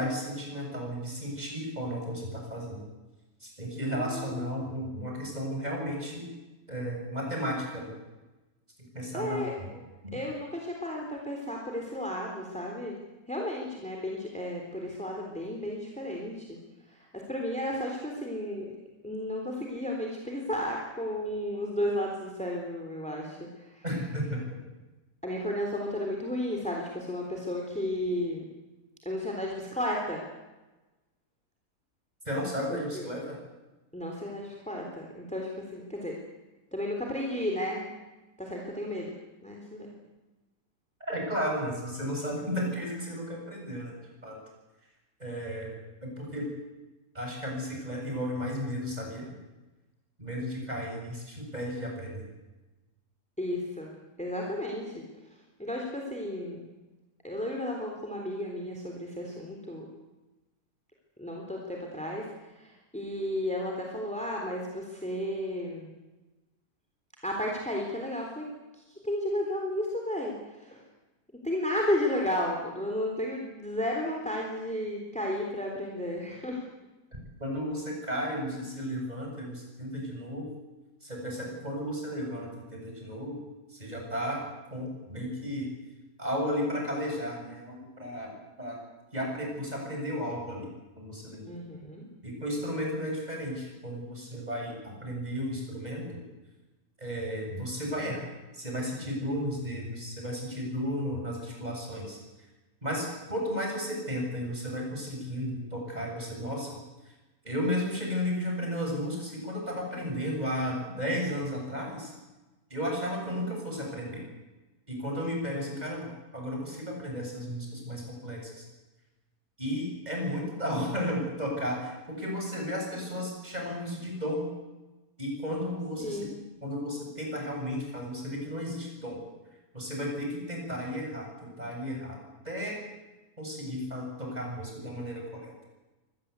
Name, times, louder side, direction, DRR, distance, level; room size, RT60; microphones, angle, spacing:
voice 1, 0.0-2.8 3.4-6.3 6.7-7.9 8.9-10.2 23.8-24.4 32.2-33.4 41.1-44.4 45.2-45.7 46.0-46.5 47.1-49.3 50.2-52.2 77.4-80.5 81.0-83.4 83.7-84.4 84.7-85.7 86.2-88.8 89.1-90.7 91.0-91.4 92.2-96.2 97.0-98.3 98.5-102.2 102.8-106.8 107.0-107.1 107.4-112.1 112.7-114.2 114.9-118.6 119.6-124.4 125.2-126.3 126.6-129.2 129.7-131.3 131.6-132.2 132.4-132.8 133.4-135.5, equal, 25° right, 0 dB, 7.9 m, -34 dB
voice 2, 3.8-4.4 9.1-9.5 10.1-13.0 13.3-16.6 16.8-18.8 19.0-23.8 25.2-28.5 29.1-30.2 32.7-33.1 33.9-36.2 36.7-37.9 38.4-39.1 39.4-39.9 53.4-53.9 54.2-56.7 57.2-59.9 61.2-65.9 67.2-68.5 68.7-70.9 71.4-76.6 91.5-92.1 126.0-126.3, left 1 dB, 5° left, 0 dB, 3.5 m, -33 dB
24.5 x 20.0 x 8.3 m, 1.1 s
omnidirectional pair, 1.8 m